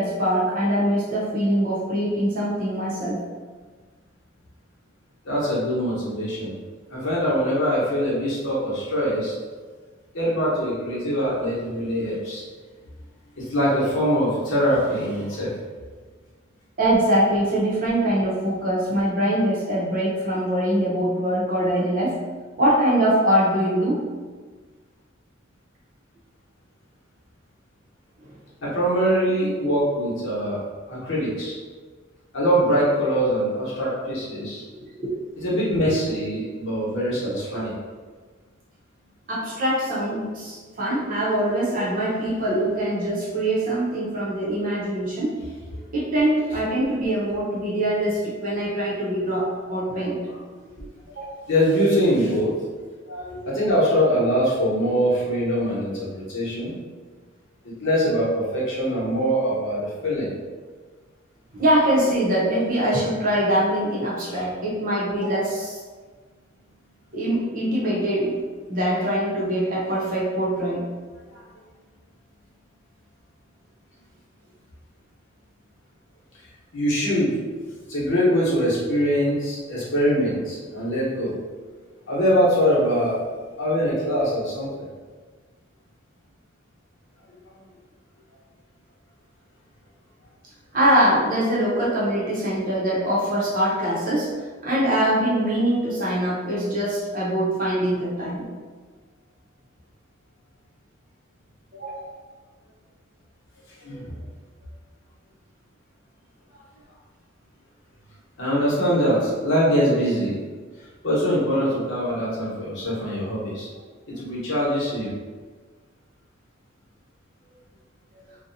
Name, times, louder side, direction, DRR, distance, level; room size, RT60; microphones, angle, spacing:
voice 1, 0.0-3.2 16.8-22.2 22.6-24.0 34.7-35.1 39.3-45.4 45.9-50.2 51.1-51.3 61.6-65.8 67.1-68.4 68.7-70.9 90.7-94.3 94.6-98.5 101.7-102.1, right 1 dB, 45° right, -7 dB, 0.7 m, -23 dB
voice 2, 5.2-6.6 6.9-9.3 10.1-12.4 13.4-15.5 28.6-30.6 30.9-31.6 32.3-34.6 35.4-37.7 45.7-45.8 49.9-50.2 51.5-52.5 53.0-56.7 57.6-60.3 64.3-64.5 71.3-71.4 76.7-77.4 77.9-81.3 82.1-83.2 83.6-84.9 103.8-104.0 108.4-110.3 110.8-113.7 114.1-115.1 118.1-118.2, equal, 65° left, -7 dB, 0.9 m, -23 dB
2.7 x 2.1 x 2.6 m, 1.4 s
head